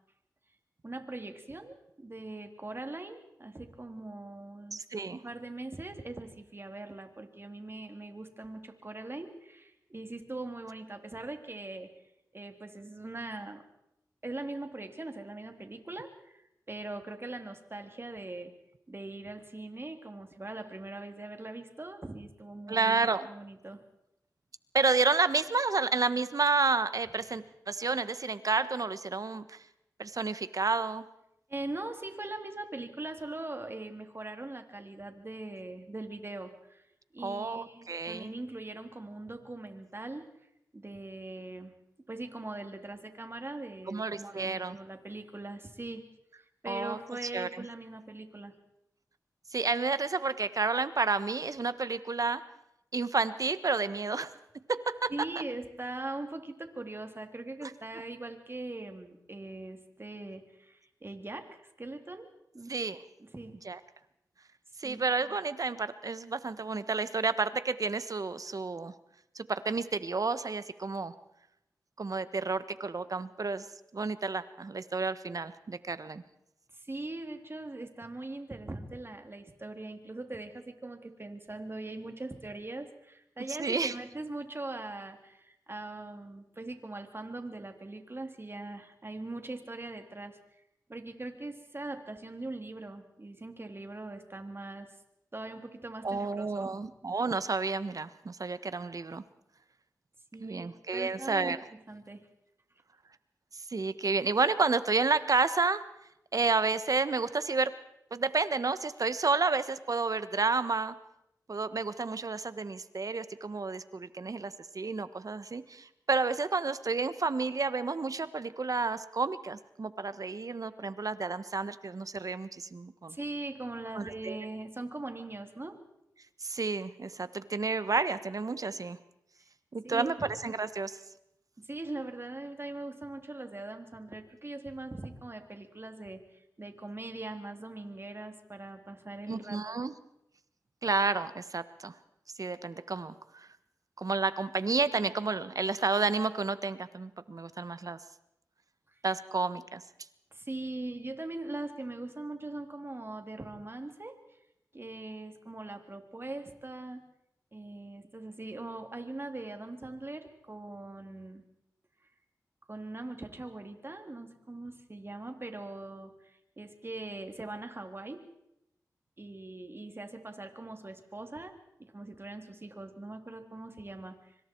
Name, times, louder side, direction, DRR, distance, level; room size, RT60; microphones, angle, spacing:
voice 1, 0.8-4.8 5.2-11.9 12.3-13.6 14.2-16.4 16.7-18.5 18.9-23.0 23.3-23.8 31.5-36.8 37.1-40.3 40.7-41.7 42.1-46.0 46.6-48.5 55.1-62.7 63.3-63.5 64.8-65.0 76.7-90.4 90.9-94.9 95.3-96.8 100.3-101.6 101.9-102.3 123.1-125.8 129.8-130.2 131.6-139.6 150.3-154.2 154.7-157.0 157.5-161.4 162.7-168.3 169.2-171.5 171.8-174.4, right 2 dB, 35° right, 6 dB, 3.3 m, -41 dB
voice 2, 4.7-5.2 22.7-23.3 24.7-29.6 30.0-31.0 37.2-38.3 43.9-44.8 46.7-47.6 49.5-52.4 52.9-54.3 54.7-55.1 62.7-63.0 63.6-63.8 64.8-68.9 69.3-71.1 72.0-73.7 73.9-76.2 83.6-83.9 96.0-99.2 100.4-101.6 103.5-105.8 106.3-107.7 108.1-110.9 111.5-123.2 123.9-124.4 126.4-129.0 129.7-131.0 139.3-139.9 140.8-141.9 142.4-143.5 144.0-148.0 149.0-149.8, right 4 dB, 60° right, 14 dB, 1.3 m, -30 dB
25.5 x 25.0 x 4.7 m, 0.82 s
cardioid pair, 45°, 7 cm